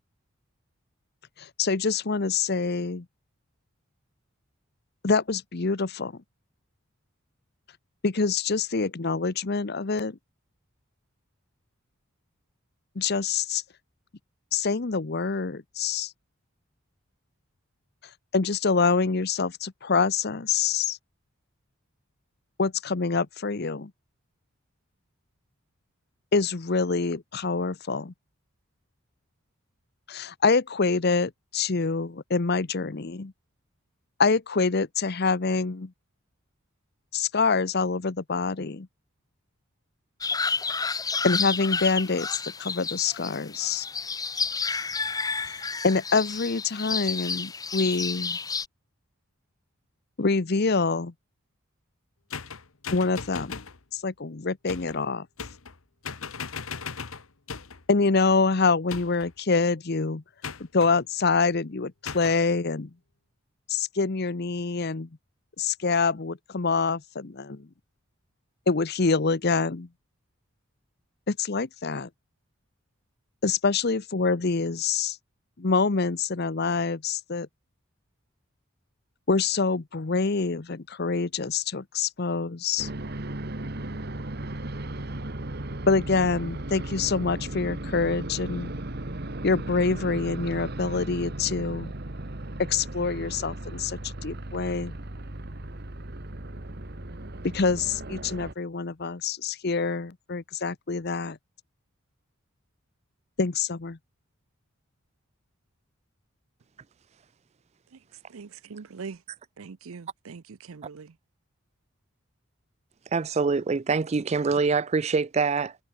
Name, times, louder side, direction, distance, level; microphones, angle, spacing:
voice 1, 1.4-3.1 5.0-6.1 8.0-10.2 13.0-13.6 14.5-16.1 18.3-21.0 22.6-23.9 26.3-28.1 30.1-33.3 34.2-35.9 37.1-38.9 41.2-43.9 45.5-48.4 50.2-51.1 52.9-53.6 53.9-55.3 57.9-60.2 60.7-62.9 63.7-65.1 65.6-67.7 68.7-69.9 71.3-72.1 73.4-75.2 75.6-77.5 79.3-82.9 85.9-88.7 89.4-91.9 92.7-94.9 97.5-101.4 103.4-104.0, left 4 dB, 50° left, 0.8 m, -26 dB
sound 1, 40.2-48.7, left 5 dB, 15° left, 0.9 m, -30 dB
sound 2, 52.3-53.8 54.7-55.0 55.4-55.8 56.0-57.8 58.9-59.4 60.4-60.9 62.1-62.4, left 5 dB, 75° left, 1.5 m, -38 dB
sound 3, 82.8-98.5, right 1 dB, 50° right, 1.8 m, -36 dB
voice 2, 108.3-109.2 109.6-111.1, right 5 dB, 75° right, 0.6 m, -42 dB
voice 3, 113.1-115.7, right 4 dB, 30° right, 0.4 m, -25 dB
head